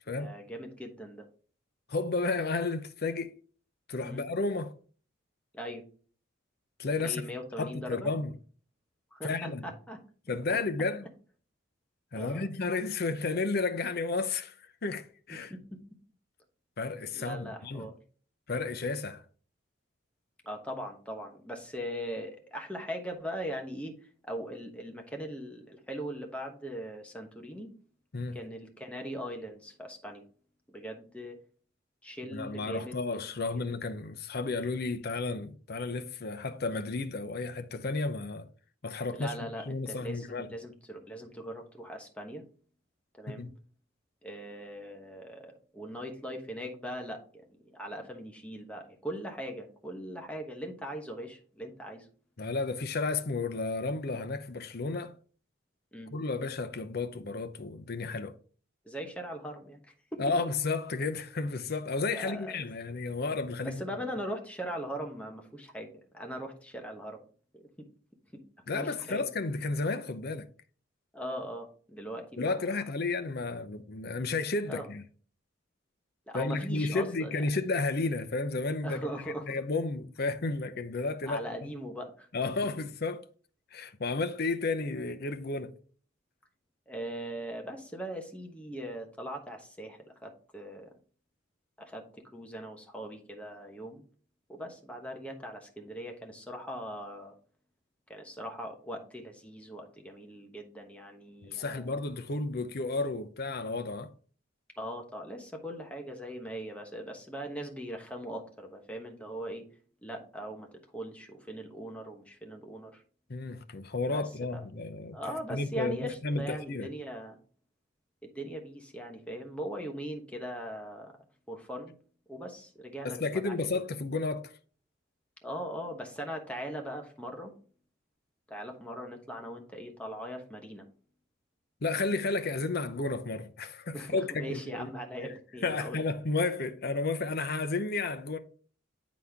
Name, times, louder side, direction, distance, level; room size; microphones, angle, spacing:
voice 1, 0.2-1.3 4.0-4.2 5.5-5.8 7.0-8.1 9.1-10.0 12.1-12.5 15.5-15.6 17.1-18.0 20.4-27.7 28.3-30.2 30.7-31.4 32.0-33.0 39.1-42.4 43.2-43.5 44.2-52.1 55.9-56.1 58.8-60.3 62.1-62.6 63.6-67.2 67.5-67.9 68.7-69.2 71.1-72.8 74.7-74.9 76.3-77.4 78.8-79.5 81.2-82.3 86.9-90.9 91.8-92.0 92.3-94.0 94.5-97.4 98.1-101.9 104.8-109.6 110.0-110.7 110.9-113.0 114.1-114.2 114.5-114.6 115.1-117.4 118.2-121.2 121.5-121.9 122.3-123.6 125.4-127.5 128.5-130.9 133.9-136.0, equal, 5° left, 1.1 m, -40 dB
voice 2, 1.9-3.3 3.9-4.7 6.8-7.2 7.6-8.3 9.2-9.6 10.3-11.0 12.1-14.5 14.8-15.5 16.8-17.9 18.5-19.2 28.1-28.4 32.3-38.5 38.8-40.5 43.3-43.5 52.4-55.1 56.1-58.4 60.2-63.8 68.7-70.5 72.4-75.0 76.3-79.0 79.2-81.7 82.3-83.2 83.7-85.7 101.4-104.1 113.3-116.9 123.0-124.5 131.8-134.9 135.6-138.4, left 3 dB, 50° left, 0.7 m, -32 dB
9.6 x 4.2 x 3.5 m
head